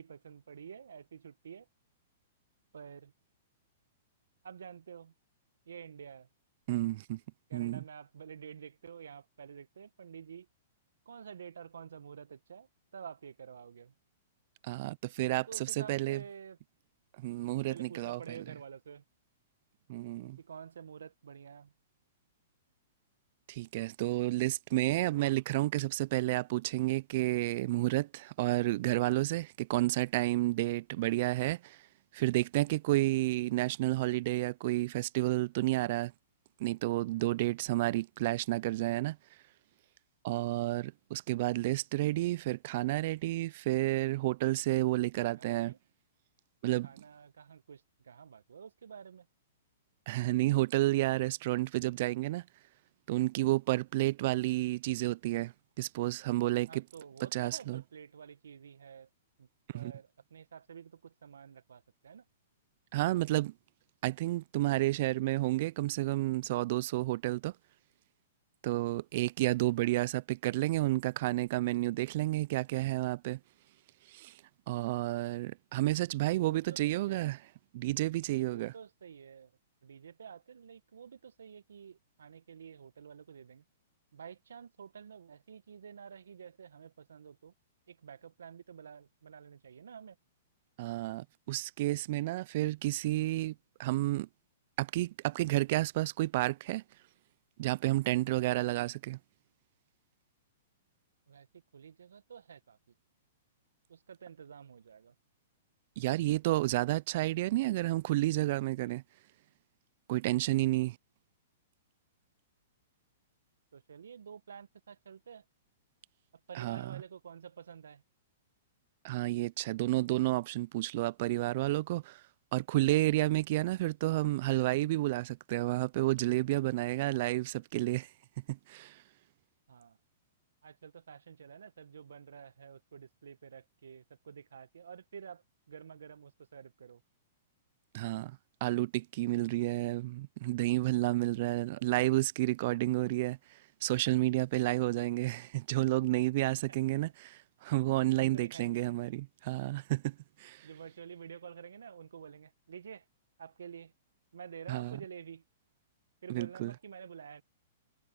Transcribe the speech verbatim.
पसंद पड़ी है, ऐसी छुट्टी है। पर आप जानते हो ये इंडिया है, हम्म कनाडा हम्म में आप भले डेट देखते हो, यहाँ पहले देखते हैं पंडित जी कौन सा डेट और कौन सा मुहूर्त अच्छा है, तब आप ये करवाओगे। आ, तो फिर आप तो उस सबसे हिसाब पहले से मुहूर्त पहले पूछना निकलवाओ पड़ेगा घर पहले। वालों से हम्म कि कौन से मुहूर्त बढ़िया है। ठीक है, तो लिस्ट में अब मैं लिख रहा हूँ कि सबसे पहले आप पूछेंगे कि मुहूर्त, और घर वालों से कि कौन सा टाइम डेट बढ़िया है। फिर देखते हैं कि कोई नेशनल हॉलीडे या कोई फेस्टिवल तो नहीं आ रहा, नहीं तो दो डेट्स हमारी क्लैश ना कर जाए, है ना। और उसके बाद लिस्ट रेडी, फिर खाना रेडी, फिर होटल से वो लेकर आते हैं, मतलब खाना कहाँ, कुछ कहाँ बात हुआ उसके बारे में। नहीं, होटल या रेस्टोरेंट पे जब जाएंगे ना, तो उनकी वो पर प्लेट वाली चीज़ें होती हैं कि सपोज हम बोले कि हाँ तो वो तो पचास है, पर लोग प्लेट वाली चीज़ ही है, हम्म, पर अपने हिसाब से भी तो कुछ सामान रखवा सकते हैं ना। हाँ मतलब आई थिंक तुम्हारे शहर में होंगे कम से कम सौ दो सौ होटल, तो तो एक या दो बढ़िया सा पिक कर लेंगे, उनका खाने का मेन्यू देख लेंगे क्या क्या है वहाँ पे। और हमें सच भाई वो भी तो तो चाहिए होगा, डीजे भी चाहिए वो होगा। तो सही है, डीजे पे आते लाइक वो भी तो सही है कि खाने के लिए होटल वालों को दे देंगे। बाई चांस होटल में वैसी चीज़ें ना रही जैसे हमें पसंद हो, तो एक बैकअप प्लान भी तो बना बना लेना चाहिए ना हमें। आ, उस केस में ना फिर किसी हम आपकी आपके घर के आसपास कोई पार्क है जहाँ पे हम टेंट वगैरह लगा सके। वैसी खुली जगह तो है काफ़ी, उसका तो इंतज़ाम हो जाएगा। यार ये तो ज़्यादा अच्छा आइडिया नहीं है अगर हम खुली जगह में करें, कोई टेंशन ही नहीं। तो चलिए दो प्लान के साथ चलते हैं, अब परिवार हाँ वाले को कौन सा पसंद आए। हाँ, ये अच्छा है, दोनों दोनों ऑप्शन पूछ लो आप परिवार वालों को। और खुले एरिया में किया ना, फिर तो हम हलवाई भी बुला सकते हैं वहाँ पे, वो जलेबियाँ बनाएगा लाइव सबके लिए। हाँ, आजकल तो फैशन चला है ना, सब जो बन रहा है उसको डिस्प्ले पे रख के सबको दिखा के और फिर आप गर्मा गर्म उसको सर्व करो। हाँ, आलू टिक्की मिल रही है, दही भल्ला मिल रहा है, लाइव उसकी रिकॉर्डिंग हो रही है, सोशल मीडिया पे लाइव हो जाएंगे। जो लोग नहीं भी आ सकेंगे ना, वो ऑनलाइन देख लेंगे हमारी। हाँ जो वर्चुअली वीडियो कॉल करेंगे ना उनको बोलेंगे लीजिए आपके लिए मैं दे रहा हूँ आपको हाँ जलेबी, फिर बोलना बिल्कुल। मत कि मैंने बुलाया।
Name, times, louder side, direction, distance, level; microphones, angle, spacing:
voice 1, 0.0-1.7 2.7-3.1 4.4-5.1 5.7-6.3 7.5-10.5 11.0-13.9 15.5-16.6 17.7-19.0 20.4-21.7 45.2-45.8 46.8-49.3 56.7-59.1 59.4-59.5 59.7-62.2 76.3-77.4 78.3-79.5 79.8-83.6 84.1-87.5 87.9-90.2 101.3-101.5 101.7-102.8 103.9-105.1 113.7-115.4 116.5-118.0 129.7-130.0 130.6-137.0 148.2-148.9 150.6-153.0 153.4-153.9 154.3-155.4 156.2-157.4, right 7 dB, 75° right, 1.3 m, -49 dB
voice 2, 6.7-7.2 7.5-7.8 14.6-16.2 17.2-18.4 19.9-20.4 23.5-31.8 32.1-36.1 36.6-39.2 40.2-45.7 46.6-46.9 50.1-52.4 53.1-56.8 57.3-57.8 59.7-59.9 62.9-63.5 64.0-67.5 68.6-73.4 74.1-74.3 74.7-77.4 77.7-78.7 90.8-93.5 93.8-94.3 94.8-96.8 97.6-99.2 106.0-109.0 110.1-111.0 116.5-116.8 119.0-122.2 122.5-128.1 128.5-129.0 137.9-143.4 143.8-150.7 154.7-154.9 156.3-156.7, right 18 dB, 50° right, 0.7 m, -31 dB
hypercardioid pair, 115°, 0 cm